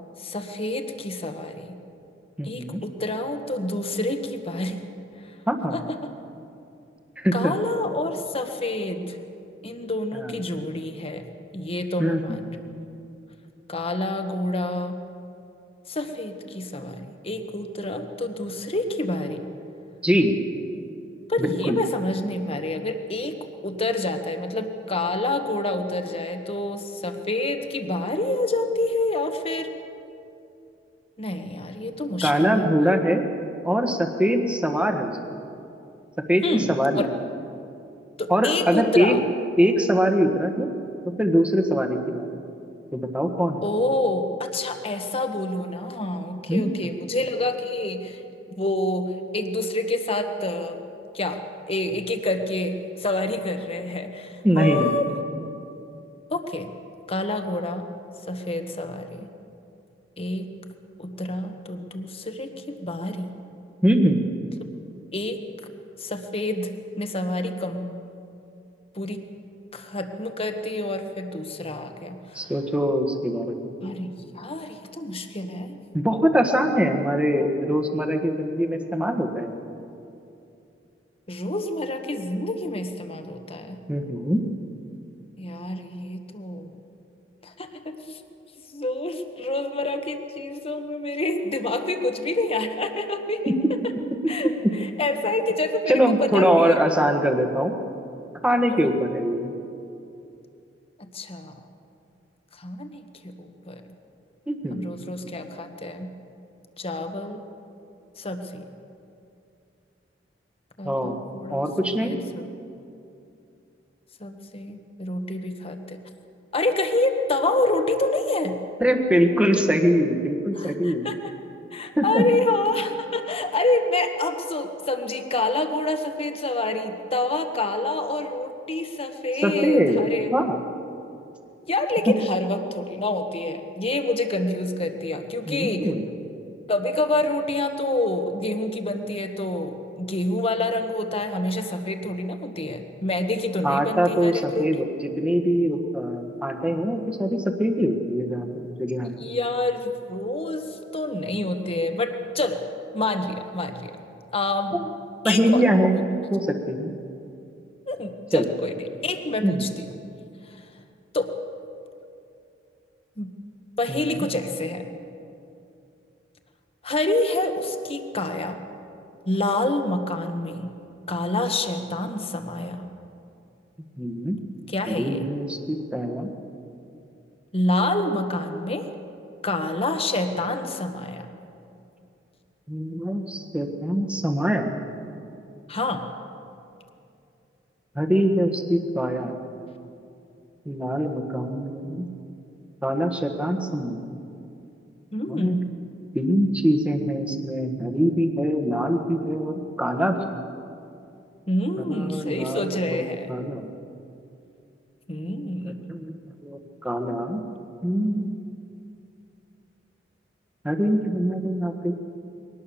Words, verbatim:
सफेद की सवारी, एक हम्म। उतराऊं तो दूसरे की बारी। हाँ। काला और सफेद, इन दोनों की हाँ। जोड़ी है, ये तो मैं मान रही हम्म। हूँ। काला घोड़ा, सफेद की सवारी, एक उतरा तो दूसरे की बारी। जी। पर ये बिल्कुल। मैं समझ नहीं पा रही, अगर एक उतर जाता है, मतलब काला घोड़ा उतर जाए तो सफेद की बारी आ जाती है, या फिर नहीं यार, ये तो काला मुश्किल है। घोड़ा है और सफेद सवार है उसमें, सफेद की हम्म सवारी और है। तो और एक अगर उतरा। एक एक सवारी उतरा तो तो फिर दूसरे सवारी की बात। तो बताओ कौन है। ओ अच्छा, ऐसा बोलो ना। ओके ओके, हम्म। मुझे लगा कि वो एक दूसरे के साथ अ, क्या ए, एक एक करके सवारी कर रहे हैं। नहीं नहीं। हाँ, ओके। काला घोड़ा, सफेद सवारी, एक उतरा तो दूसरे की बारी। हम्म। मतलब एक सफेद ने सवारी कम पूरी खत्म कर दी और फिर दूसरा आ गया। सोचो इसके बारे में। अरे यार, ये तो मुश्किल है। बहुत आसान है, हमारे रोजमर्रा की जिंदगी में इस्तेमाल होता है। रोजमर्रा की जिंदगी में इस्तेमाल होता है। हम्म। यार ये तो रोज रोजमर्रा की चीजों में मेरे दिमाग में कुछ भी नहीं आ रहा है अभी। ऐसा है कि जैसे मेरे चलो को पता थोड़ा ही नहीं और है। आसान कर देता हूँ। खाने के हम्म, ऊपर है ये। अच्छा, खाने के ऊपर। हम हम्म। रोज रोज क्या खाते हैं? चावल, सब्जी। काला और घोड़ा, और कुछ नहीं। सफेद सब सब्जी, रोटी भी खाते हैं। अरे कहीं ये तवा और रोटी तो नहीं है? अरे बिल्कुल सही, बिल्कुल सही। अरे हाँ। अरे मैं अब सो समझी, काला घोड़ा सफेद सवारी, तवा काला और रोटी सफेद। सफेद, अरे हाँ। यार, लेकिन हर वक्त थोड़ी ना होती है, ये मुझे कंफ्यूज कर दिया, क्योंकि हम्म। कभी कभार रोटियां तो गेहूं की बनती है, तो गेहूं वाला रंग होता है, हमेशा सफेद थोड़ी ना होती है। मैदे की तो नहीं आटा बनती तो हर एक सफेद, रोटी। जितनी भी अ, आटे हैं वो तो सारी सफेद ही होती है जहाँ तक मुझे ध्यान है। यार रोज तो नहीं होते हैं, बट चलो, मान लिया मान लिया। आम, एक और पहेलियां हैं, मैं पूछना हो चाहती सकती हैं। हूँ। चलो चलो। कोई नहीं, एक मैं हम्म। पूछती हूँ। तो पहेली हम्म। कुछ ऐसे है। हरी है उसकी काया, लाल मकान में काला शैतान समाया। हम्म। क्या है हरी ये? है उसकी पैरा। लाल मकान में काला शैतान समाया। शैतान समाया। हाँ। हरी है उसकी काया, लाल मकान में काला शैतान समाया। और हम्म तीन चीजें हैं इसमें, हरी भी है, लाल भी है और काला भी है। हम्म हरा, सही लाल सोच रहे और हैं। काला। हम्म और काला। हम्म, हरी हमारे यहाँ पे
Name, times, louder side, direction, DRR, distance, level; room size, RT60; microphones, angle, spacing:
voice 1, 0.2-1.8 2.4-4.8 5.7-5.8 7.3-9.2 9.6-11.3 11.5-12.5 13.7-15.0 15.9-19.5 21.3-29.7 31.2-32.7 36.4-36.7 36.9-37.1 38.2-39.2 43.6-48.2 48.6-50.8 51.1-51.4 51.7-55.1 56.3-56.7 57.1-57.8 58.3-59.3 60.2-60.5 61.0-63.4 65.1-65.4 66.0-67.9 68.9-69.2 69.7-72.5 73.8-75.8 81.3-83.8 85.4-86.8 87.4-88.2 88.7-93.5 93.8-93.9 94.3-94.5 95.0-96.8 98.7-99.0 101.1-101.5 102.6-103.8 104.7-106.1 106.8-107.4 108.2-108.7 110.8-111.6 112.0-112.5 114.2-116.0 116.5-118.6 120.5-121.3 121.7-130.3 131.6-135.9 136.7-144.8 149.2-152.6 152.9-154.0 154.3-154.8 155.2-155.4 157.9-158.7 159.0-159.9 161.1-161.3 163.2-163.3 163.8-164.9 166.8-168.6 169.2-170.7 171.1-172.9 174.7-175.3 177.5-178.9 179.4-181.3 185.7-186.0 195.1-195.7 201.5-203.3 205.1-205.8, left 2 dB, 30° left, 7 dB, 1.5 m, -27 dB
voice 2, 2.4-2.8 5.5-5.8 7.2-7.5 10.1-10.3 12.0-12.4 20.0-20.3 21.4-21.8 32.2-33.2 33.6-35.1 36.3-37.0 38.3-39.1 39.6-40.7 41.2-42.4 42.9-43.6 46.5-46.7 54.4-55.0 63.8-64.3 72.3-73.8 75.9-79.6 83.9-84.4 93.5-93.6 95.9-97.7 98.4-99.5 104.5-104.8 110.8-111.2 111.5-112.2 118.8-121.1 122.0-122.2 129.4-130.0 130.3-130.6 132.1-132.2 135.5-136.0 143.6-144.9 145.2-149.2 154.7-154.8 155.2-156.0 156.3-156.9 158.3-158.5 159.4-159.7 163.9-164.3 174.0-174.4 174.9-176.3 182.7-184.7 187.9-189.4 190.6-192.1 192.8-194.1 195.3-195.5 196.1-200.4 201.8-203.0 203.3-203.7 205.9-207.4 207.8-208.4 210.6-212.0, equal, 5° right, 5 dB, 1.5 m, -23 dB
22.5 x 19.0 x 7.1 m, 2.6 s
head